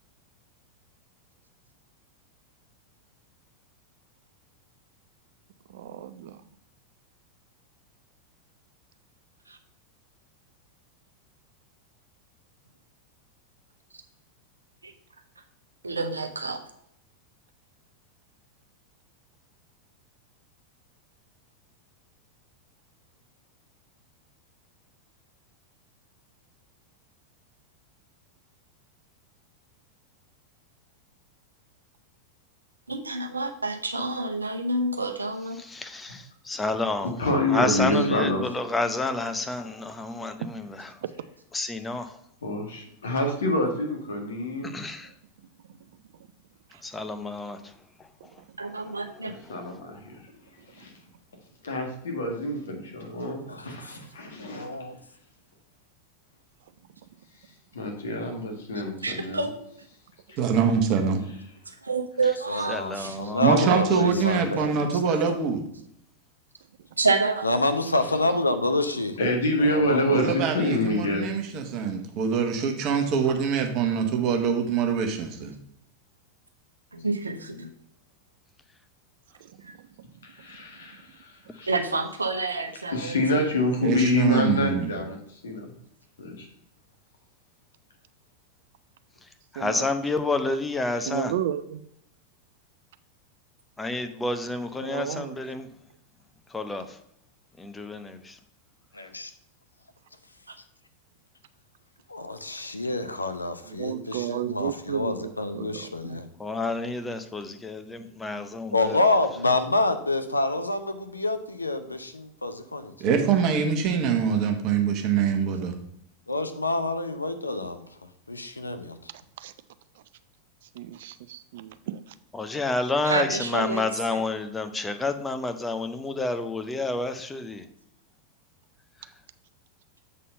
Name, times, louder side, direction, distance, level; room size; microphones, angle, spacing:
voice 1, 5.7-6.4 40.4-40.5 41.0-41.1 46.7-46.8 48.2-48.3 79.4-79.5 89.6-89.9 91.1-91.8 94.8-95.4 103.6-106.2 119.4-119.5 120.7-122.0, right 11 dB, 55° right, 0.4 m, -33 dB
voice 2, 15.8-16.6 32.9-35.6 37.9-38.4 48.6-49.3 59.0-59.6 61.7-63.3 67.0-67.5 76.9-77.7 79.6-79.7 81.7-83.5 123.0-123.8 124.1-124.2, right 3 dB, 80° right, 0.8 m, -28 dB
voice 3, 35.6-37.2 37.5-41.0 41.5-42.2 44.6-45.1 46.8-47.7 48.0-48.1 48.8-50.2 62.7-63.9 64.2-64.4 89.5-91.3 93.8-95.7 96.5-97.0 97.6-98.4 106.4-109.0 122.3-127.6, left 3 dB, 10° left, 0.7 m, -30 dB
voice 4, 37.2-38.4 42.4-44.7 49.5-50.1 50.8-50.9 51.6-54.7 57.7-59.4 60.3-60.4 69.2-71.3 80.2-81.7 82.9-85.2 85.4-85.6 86.2-86.5, left 1 dB, 65° left, 1.8 m, -27 dB
voice 5, 53.4-54.0 54.3-55.0 62.5-64.9 65.3-65.4 67.4-69.2 69.6-70.3 98.9-99.3 102.1-106.3 108.7-112.9 116.3-117.8 118.3-119.0, left 2 dB, 80° left, 0.6 m, -27 dB
voice 6, 60.4-61.2 63.4-65.6 70.1-75.5 83.8-84.9 113.0-115.7, right 6 dB, 40° right, 1.2 m, -24 dB
7.3 x 4.2 x 5.4 m
figure-of-eight pair, 90°, 0 cm